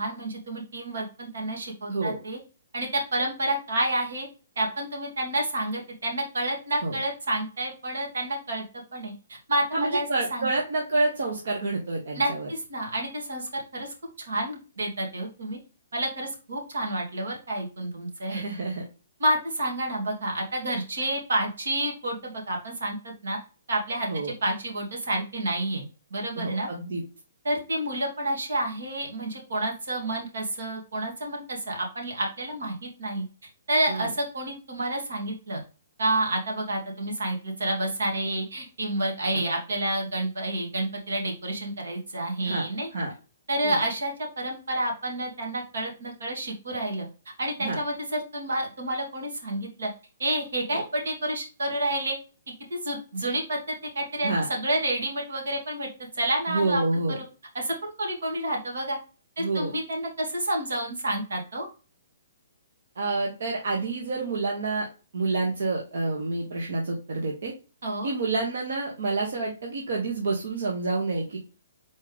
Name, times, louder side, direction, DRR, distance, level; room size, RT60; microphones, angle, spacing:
voice 1, 0.0-2.4 2.7-4.3 4.6-8.6 8.9-10.5 12.1-13.9 14.3-15.6 15.9-18.4 19.2-23.4 23.7-25.9 26.1-26.7 27.4-33.2 33.7-35.6 36.0-42.9 43.5-47.1 47.4-49.9 50.2-52.2 52.7-53.6 53.9-55.9 56.2-57.2 57.5-59.0 59.4-61.7 67.8-68.1, right 1 dB, 85° right, 0 dB, 2.2 m, -29 dB
voice 2, 1.9-2.2 6.8-7.0 9.7-12.5 18.3-18.8 24.1-24.3 26.4-27.0 33.9-34.1 39.3-39.4 42.4-42.6 42.9-43.1 43.6-43.8 47.6-47.8 50.7-50.8 54.2-54.5 56.5-57.2 59.4-59.7 63.0-64.9 65.1-67.5 68.0-71.4, right 3 dB, 60° right, -1 dB, 1.2 m, -28 dB
4.1 x 3.8 x 3.4 m, 0.33 s
hypercardioid pair, 175°, 0 cm